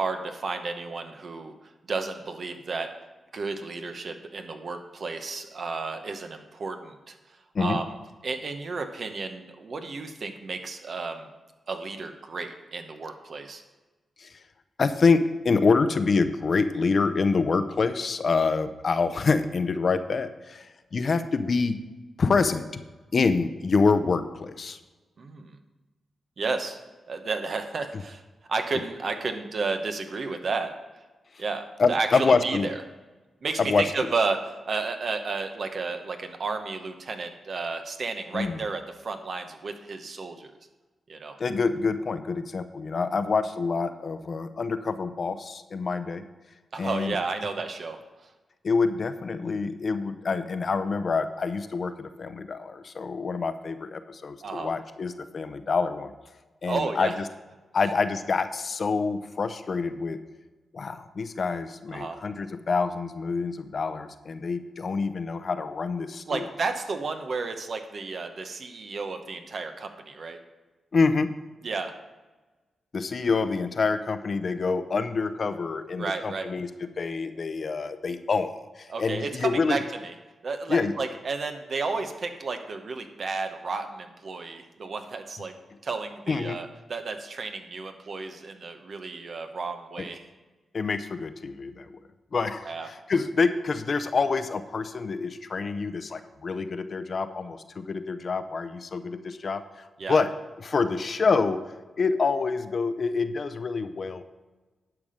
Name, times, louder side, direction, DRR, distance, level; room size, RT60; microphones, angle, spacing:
voice 1, 0.0-1.5 1.9-2.9 3.3-7.2 7.6-7.9 8.2-11.3 11.7-13.6 25.2-25.6 26.4-26.8 27.1-28.2 28.5-30.7 31.4-32.8 33.4-40.5 41.1-41.4 46.7-48.0 54.4-54.7 56.7-57.1 61.9-62.2 66.3-70.4 71.6-71.9 76.0-76.5 78.9-80.1 80.4-85.5 85.8-90.2 92.7-92.9 100.0-100.2, right 4 dB, 60° right, 6 dB, 1.0 m, -32 dB
voice 2, 14.8-21.8 22.2-22.6 23.1-24.8 31.8-32.7 33.6-33.8 38.3-38.6 41.4-46.2 46.8-47.2 48.6-56.1 56.6-57.1 57.7-60.2 60.7-66.5 70.9-71.3 72.9-76.7 77.0-79.8 80.7-80.9 86.3-86.6 90.0-90.1 90.7-92.0 92.3-100.3 100.6-101.6 102.0-104.3, left 4 dB, 55° left, 10 dB, 0.7 m, -26 dB
11.0 x 5.9 x 5.1 m, 1.2 s
cardioid pair, 70°, 0 cm